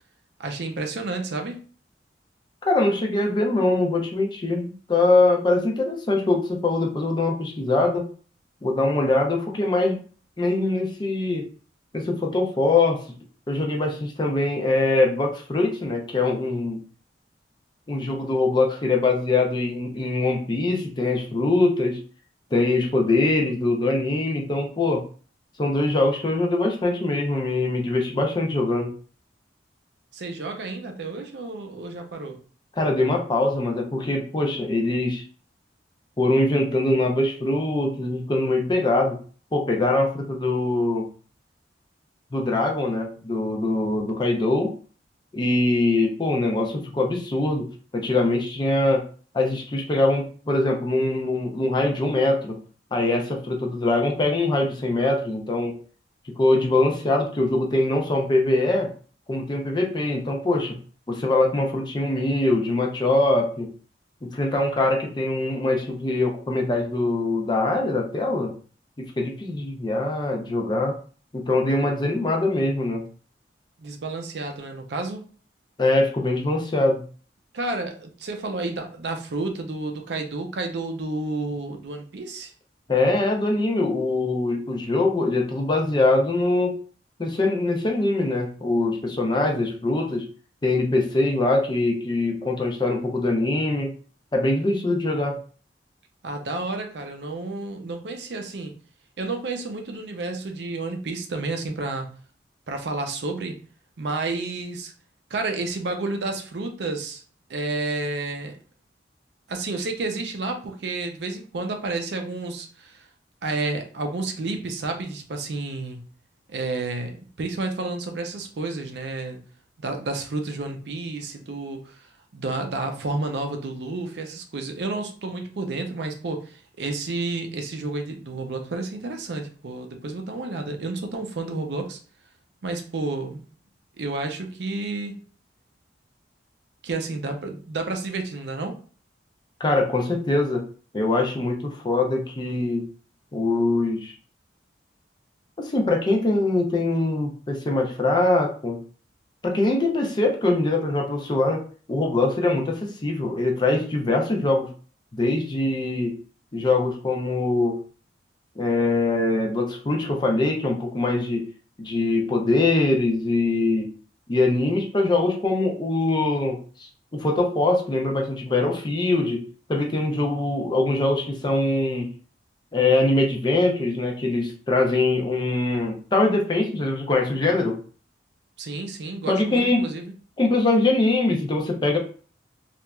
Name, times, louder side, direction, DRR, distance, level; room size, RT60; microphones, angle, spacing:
voice 1, 0.4-1.6 30.1-32.4 73.8-75.3 77.5-82.5 96.2-98.8 99.2-102.1 102.7-103.6 104.0-104.9 105.3-107.2 107.5-108.6 109.5-113.1 113.4-116.0 116.5-119.4 119.8-132.0 132.6-133.4 134.0-135.2 136.8-138.8 178.6-180.1, right 3 dB, 70° right, 4 dB, 0.5 m, -30 dB
voice 2, 2.6-8.0 8.6-10.0 10.4-11.4 11.9-13.0 13.5-16.8 17.9-22.0 22.5-25.0 25.6-28.9 32.8-35.2 36.2-39.2 39.5-41.1 42.3-44.7 45.3-49.0 49.3-52.6 52.9-55.7 56.4-58.9 59.3-60.8 61.1-63.7 64.2-68.5 69.0-71.0 71.3-73.0 75.8-77.0 82.9-86.8 87.2-90.2 90.6-93.9 94.3-95.4 139.6-140.6 140.9-142.8 143.3-144.1 145.6-148.8 149.4-151.6 151.9-154.7 155.1-156.1 156.5-157.8 158.6-161.4 161.8-163.9 164.3-169.4 169.7-172.1 172.7-177.8 179.3-179.8 180.4-182.0, left 2 dB, 25° left, 2 dB, 0.5 m, -23 dB
2.9 x 2.4 x 2.2 m, 0.40 s
head